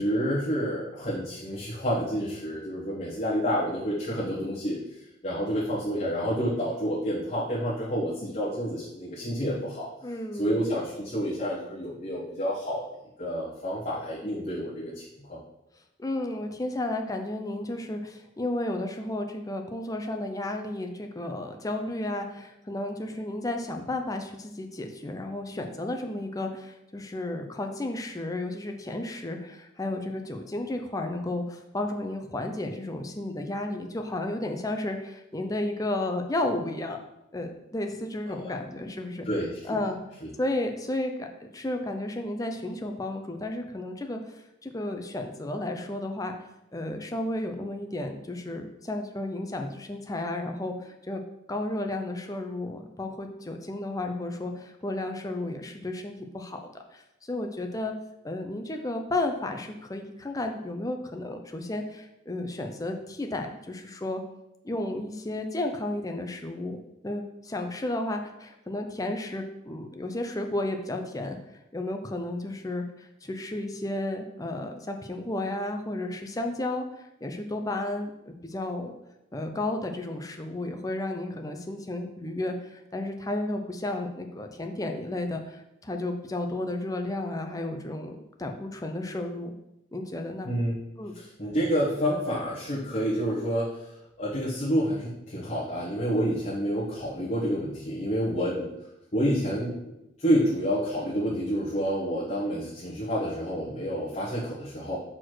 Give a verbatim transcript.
食是很情绪化的进食，就是说每次压力大，我都会吃很多东西，然后就会放松一下，然后就导致我变胖。变胖之后，我自己照镜子，那个心情也不好。嗯。所以我想寻求一下，就是有没有比较好的一个方法来应对我这个情况。嗯，我听下来感觉您就是因为有的时候这个工作上的压力，这个焦虑啊，可能就是您在想办法去自己解决，然后选择了这么一个就是靠进食，尤其是甜食，还有这个酒精这块儿能够帮助您缓解这种心理的压力，就好像有点像是您的一个药物一样，呃，类似这种感觉，是不是？对，是的，嗯，是的。所以所以感是感觉是您在寻求帮助，但是可能这个这个选择来说的话，呃，稍微有那么一点就是像说影响身材啊，然后这个高热量的摄入，包括酒精的话，如果说过量摄入也是对身体不好的。所以我觉得，呃，您这个办法是可以看看有没有可能，首先，呃，选择替代，就是说用一些健康一点的食物。嗯，想吃的话，可能甜食，嗯，有些水果也比较甜，有没有可能就是去吃一些，呃，像苹果呀，或者是香蕉，也是多巴胺呃比较呃高的这种食物，也会让你可能心情愉悦，但是它又不像那个甜点一类的，它就比较多的热量啊，还有这种胆固醇的摄入，您觉得呢？嗯，嗯。你这个方法是可以就是说，呃，这个思路还是挺好的啊，因为我以前没有考虑过这个问题。因为我我以前最主要考虑的问题就是说，我当每次情绪化的时候，我没有发泄口的时候。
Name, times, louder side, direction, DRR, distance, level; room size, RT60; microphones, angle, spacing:
voice 1, 0.0-4.8 5.2-9.9 10.4-12.8 13.2-15.4 38.4-38.5 39.2-39.8 40.2-40.3 90.4-90.8 91.1-93.9 94.2-98.7 99.1-105.0, equal, 35° left, -9 dB, 1.4 m, -29 dB
voice 2, 10.0-10.5 16.0-37.0 37.3-39.3 39.7-40.0 40.4-44.2 44.6-46.3 46.7-51.2 51.5-56.6 56.9-57.0 57.3-57.9 58.2-64.2 64.6-71.4 71.7-76.8 77.2-78.9 79.3-88.1 88.4-89.5 89.9-90.5 91.0-91.1, left 1 dB, 20° left, 4 dB, 0.6 m, -33 dB
6.2 x 4.3 x 4.6 m, 0.88 s
head